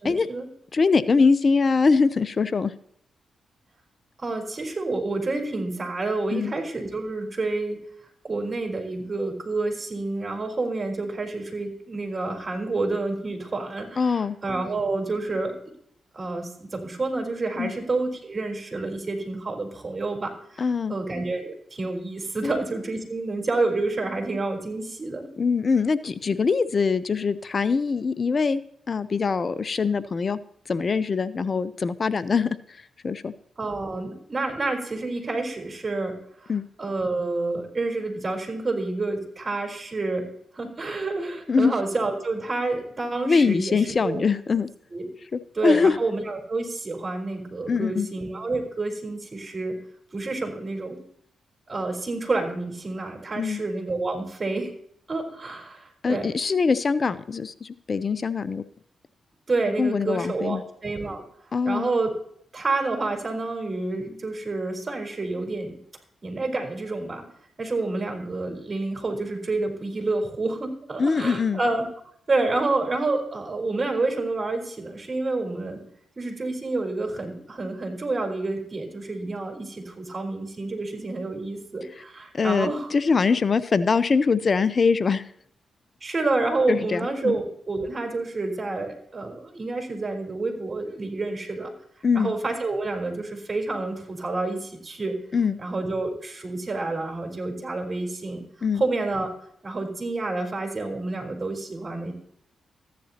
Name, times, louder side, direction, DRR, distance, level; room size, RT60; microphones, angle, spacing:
voice 1, 0.0-0.5 4.2-7.8 8.2-15.6 16.1-25.3 33.6-36.5 36.8-40.3 40.5-44.2 44.9-45.1 45.5-49.8 50.1-51.0 51.7-54.7 55.1-56.3 59.5-61.2 61.6-62.1 62.5-65.8 66.2-67.2 67.6-71.9 72.3-75.8 76.2-82.9 86.0-91.7 92.1-95.2 95.6-98.4 98.8-99.3 99.6-102.1, right 3 dB, 45° right, 2 dB, 4.3 m, -29 dB
voice 2, 0.7-2.7 6.3-6.5 14.0-14.4 17.6-17.7 20.6-21.0 22.4-22.5 25.4-28.6 28.9-30.4 30.7-32.6 33.0-33.3 36.5-36.6 41.5-41.7 43.3-44.7 45.3-46.0 47.7-48.1 53.4-53.6 56.0-58.6 59.8-60.6 61.5-61.9 71.0-71.6 82.3-85.2 86.7-87.4 92.0-92.3 95.3-95.6 98.6-98.8, left 5 dB, 50° left, 15 dB, 0.6 m, -23 dB
15.0 x 10.5 x 2.9 m, 0.67 s
supercardioid pair, 45°, 0 cm